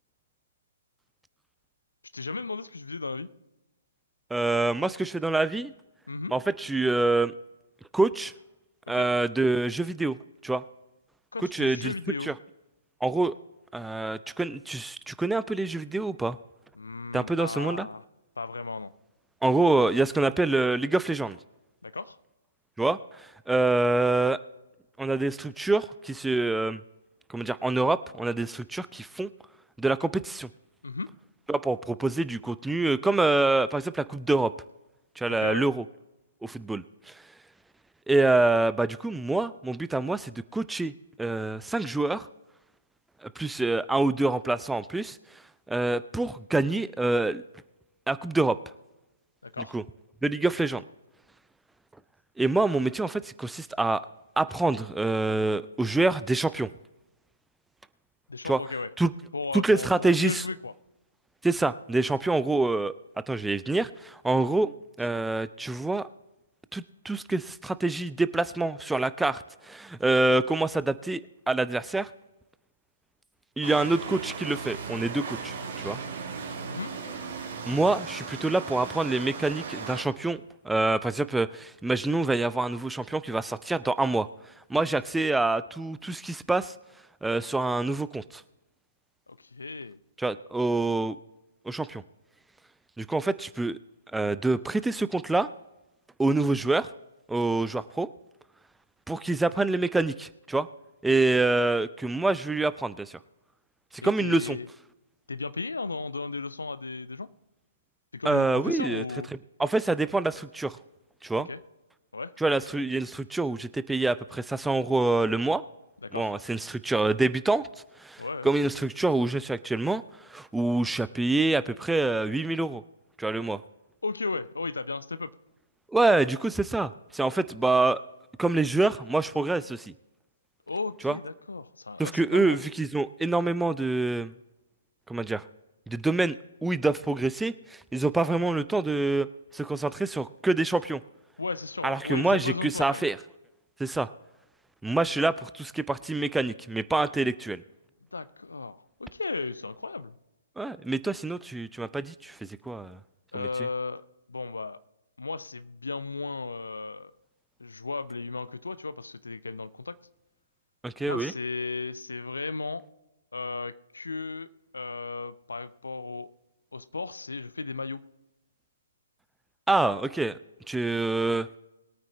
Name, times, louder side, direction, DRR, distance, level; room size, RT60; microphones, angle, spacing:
voice 1, 2.1-3.3 6.1-6.3 8.9-9.1 11.3-12.3 16.7-18.0 18.4-18.9 21.8-22.2 30.8-31.1 35.3-35.7 49.4-49.7 58.3-58.9 59.3-60.7 76.7-76.9 89.3-90.0 104.0-104.7 105.3-107.3 108.1-109.3 111.3-111.6 112.1-112.3 116.0-116.3 118.2-118.5 124.0-125.3 130.7-132.6 141.4-143.1 148.1-150.1 153.3-154.0 154.3-154.8 155.2-157.1 157.6-160.0 161.1-162.9 163.3-166.3 166.7-168.0, left 4 dB, 70° left, 14 dB, 0.7 m, -35 dB
voice 2, 4.3-5.7 6.3-7.3 7.9-8.3 8.9-10.2 10.4-10.6 11.5-11.9 12.2-12.3 13.0-13.3 13.7-16.4 17.1-17.9 19.4-21.4 22.8-24.4 25.0-26.8 27.3-29.3 29.8-30.5 31.5-34.5 35.2-35.8 36.4-37.1 38.1-40.9 41.2-42.3 43.2-45.2 45.7-47.4 48.1-48.6 49.7-49.8 50.2-50.8 52.4-54.0 54.4-56.7 58.4-58.6 59.0-59.1 59.5-60.4 61.4-62.9 63.3-66.1 66.7-71.2 71.5-72.1 73.6-76.0 77.7-84.3 84.7-86.7 87.2-88.4 90.2-91.2 91.7-92.0 93.0-93.8 94.1-95.5 96.2-96.9 97.3-98.1 99.1-100.7 101.0-103.2 103.9-104.6 108.2-109.0 109.6-110.8 111.2-111.5 112.4-115.6 116.1-117.7 118.0-120.0 120.3-122.8 123.2-123.6 125.9-128.0 128.4-129.9 131.0-131.2 132.0-134.3 135.1-135.4 135.9-136.4 136.6-139.3 139.5-141.0 141.8-143.2 143.8-144.1 144.8-147.6 150.6-152.4 152.7-153.0 153.3-153.5 160.8-161.3 169.7-170.4 170.7-171.5, right 2 dB, 5° right, 15 dB, 0.3 m, -26 dB
sound 1, 73.6-80.0, right 5 dB, 40° right, 3.8 m, -37 dB
21.5 x 9.1 x 3.1 m, 0.97 s
figure-of-eight pair, 130°, 0 cm